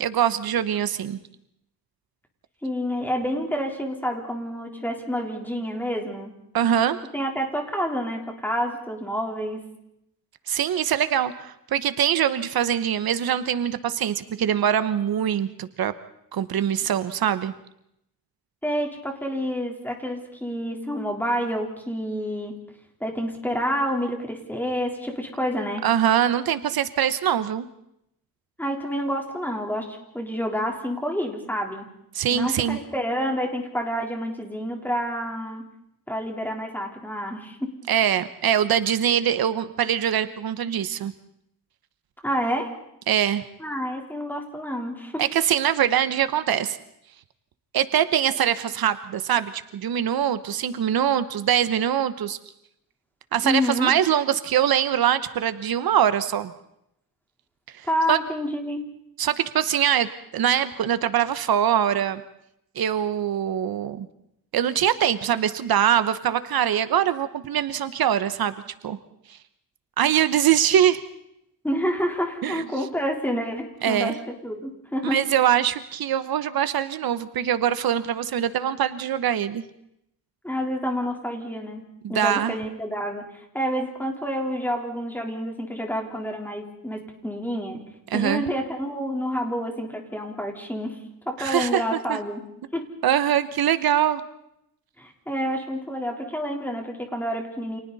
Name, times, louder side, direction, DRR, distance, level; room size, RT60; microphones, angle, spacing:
voice 1, 0.0-1.2 6.5-7.0 10.5-15.9 16.3-17.5 25.8-27.7 32.1-32.8 37.9-41.1 43.1-43.4 45.2-46.8 47.7-52.4 53.3-56.5 57.7-58.2 59.2-62.2 62.7-64.1 64.5-68.5 68.8-69.0 69.3-69.4 70.0-71.0 72.4-72.6 73.8-74.2 75.0-79.6 82.0-82.5 88.1-88.4 91.4-92.2 93.0-94.2, right 10 dB, 70° right, 12 dB, 1.1 m, -23 dB
voice 2, 2.6-6.3 7.1-9.6 18.6-22.5 23.0-25.9 28.6-31.9 32.3-35.6 36.1-37.8 42.2-42.7 43.6-45.3 53.4-53.9 57.9-58.8 71.6-75.2 80.4-81.8 82.1-87.8 88.1-91.0 91.3-92.4 92.7-92.9 95.0-97.8, equal, 5° left, 1 dB, 3.9 m, -28 dB
30.0 x 28.0 x 4.2 m, 0.79 s
wide cardioid pair, 150°, 37 cm